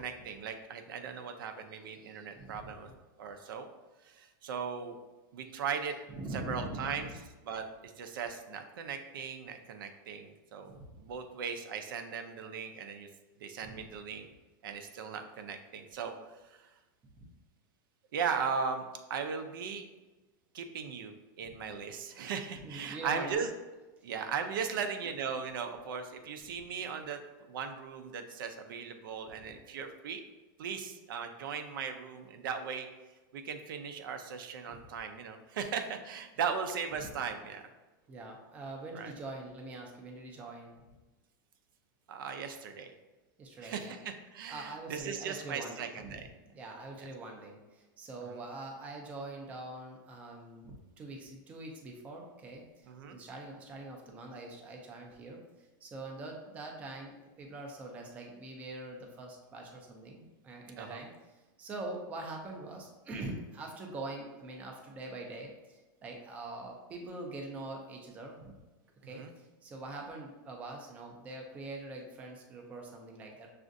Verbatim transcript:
connecting. Like I, I don't know what happened, maybe an internet problem or so. So we tried it several times, but it just says not connecting, not connecting. So both ways, I send them the link, and then you, they send me the link, and it's still not connecting. So yeah, um, I will be keeping you in my list. I'm Yes. just yeah, I'm just letting you know. You know, of course, if you see me on the one room that says available, and then if you're free, please uh, join my room. And that way, we can finish our session on time. You know, that will save us time. Yeah, Yeah. Uh, when did you right. join? Let me ask you. When did you join? Uh, yesterday. Yesterday. Yeah. Uh, I would This say is I would just say my one day. second day. Yeah, I would say one day. So Mm-hmm. uh, I joined down um, two weeks two weeks before. Okay, Mm-hmm. in starting starting of the month, I I joined here. So in that that time, people are so less. Like we were the first batch or something uh, in Uh that huh. time. So what happened was after going, I mean after day by day, like uh, people get to know each other. Okay, Mm-hmm. so what happened uh, was, you know, they created like friends group or something like that.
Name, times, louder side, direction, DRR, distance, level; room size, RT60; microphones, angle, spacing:
voice 1, 0.0-2.9 3.2-3.7 4.0-5.0 5.3-6.0 6.3-7.1 7.4-13.1 13.4-14.3 14.6-16.1 16.4-16.6 18.1-19.9 20.5-23.5 24.0-30.2 30.6-32.9 33.3-37.6 38.9-39.1 42.1-42.9 43.6-46.3 47.0-47.1 48.3-48.4 52.9-53.2 60.8-61.0 69.0-69.3, right 6 dB, 80° right, 6 dB, 0.5 m, -38 dB
voice 2, 2.3-2.7 6.1-7.1 10.7-10.8 13.6-13.8 17.2-17.3 21.4-21.5 22.6-23.5 24.7-24.8 34.7-34.8 37.0-37.1 38.1-40.7 43.4-44.0 44.5-52.6 53.1-61.1 61.6-68.5 69.0-73.5, right 2 dB, 15° right, 1 dB, 0.4 m, -44 dB
6.1 x 2.4 x 2.5 m, 1.1 s
supercardioid pair, 170°, 11 cm